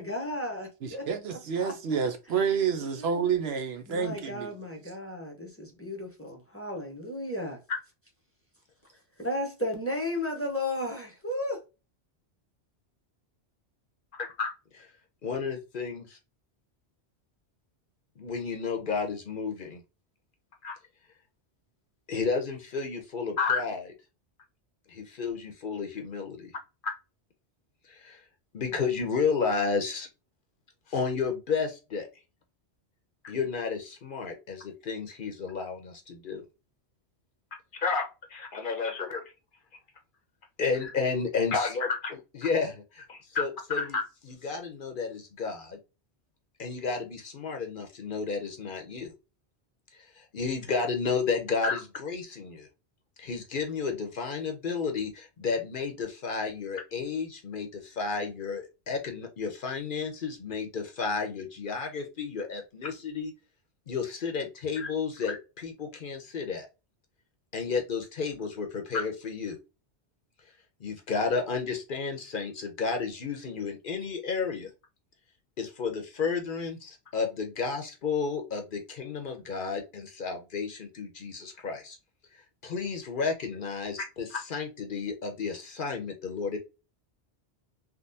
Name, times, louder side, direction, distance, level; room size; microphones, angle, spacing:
voice 1, 0.0-1.7 2.0-2.1 3.0-3.4 3.9-7.6 9.2-11.6, left 1 dB, 15° left, 0.6 m, -34 dB
voice 2, 0.8-4.5, right 6 dB, 70° right, 0.8 m, -29 dB
voice 3, 14.1-14.9 15.2-16.2 18.2-19.8 20.6-20.8 22.1-23.9 24.9-26.5 26.8-26.9 27.9-28.2 28.5-30.1 30.9-32.1 33.2-36.4 37.7-39.2 40.6-45.8 46.6-49.1 49.9-52.7 53.2-63.3 63.9-66.7 67.5-69.6 70.8-74.7 75.6-82.0 82.3-86.6, left 5 dB, 55° left, 0.8 m, -32 dB
3.6 x 2.2 x 2.6 m
omnidirectional pair, 1.1 m